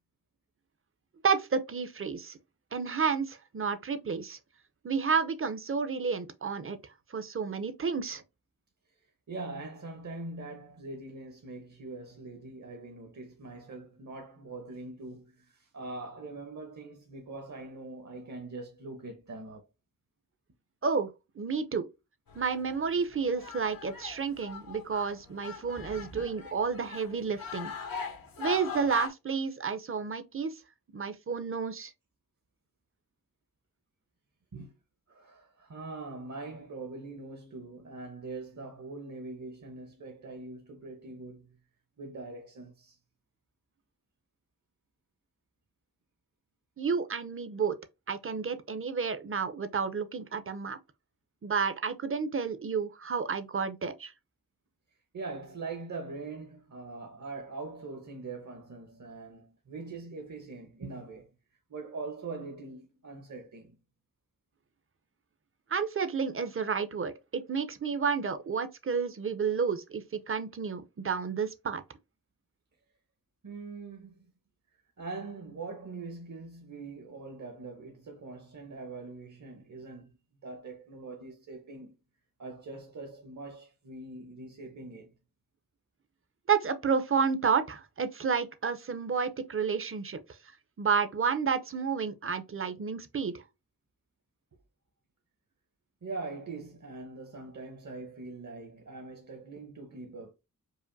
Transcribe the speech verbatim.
That's the key phrase. Enhance, not replace. We have become so reliant on it for so many things. Yeah, and sometimes that resilience makes you as lazy. I will notice myself not bothering to uh, remember things because I know I can just look at them up. Oh, me too. My memory feels like it's shrinking because my phone is doing all the heavy lifting. Where's the last place I saw my keys? My phone knows. Huh, mine probably knows too. And there's the whole navigation aspect. I used to pretty good with directions. You and me both. I can get anywhere now without looking at a map. But I couldn't tell you how I got there. Yeah, it's like the brain uh, are outsourcing their functions, and which is efficient in a way, but also a little unsettling. Unsettling is the right word. It makes me wonder what skills we will lose if we continue down this path. Hmm. And what new skills we all develop? It's a constant evaluation, isn't the technology shaping us just as much we reshaping it? That's a profound thought. It's like a symbiotic relationship, but one that's moving at lightning speed. Yeah, it is, and sometimes I feel like I'm struggling to keep up.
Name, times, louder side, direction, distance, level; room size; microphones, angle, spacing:
voice 1, 1.2-2.4 2.7-4.4 4.8-6.8 7.1-8.2 20.8-21.1 21.4-21.9 22.3-27.7 28.4-30.6 30.9-31.9 46.8-47.8 48.1-50.8 51.4-54.1 65.7-71.8 86.5-90.2 90.8-93.4, right 5 dB, 40° right, 0.6 m, -31 dB
voice 2, 9.3-19.7 25.8-26.3 34.5-34.7 35.1-41.6 42.0-43.0 55.1-61.3 61.7-63.8 73.4-74.3 75.0-80.1 80.4-81.9 82.4-85.1 96.0-100.3, right 3 dB, 55° right, 0.9 m, -42 dB
sound 1, 22.3-29.1, left 6 dB, 85° left, 1.1 m, -41 dB
4.9 x 2.5 x 2.6 m
wide cardioid pair, 70°, 34 cm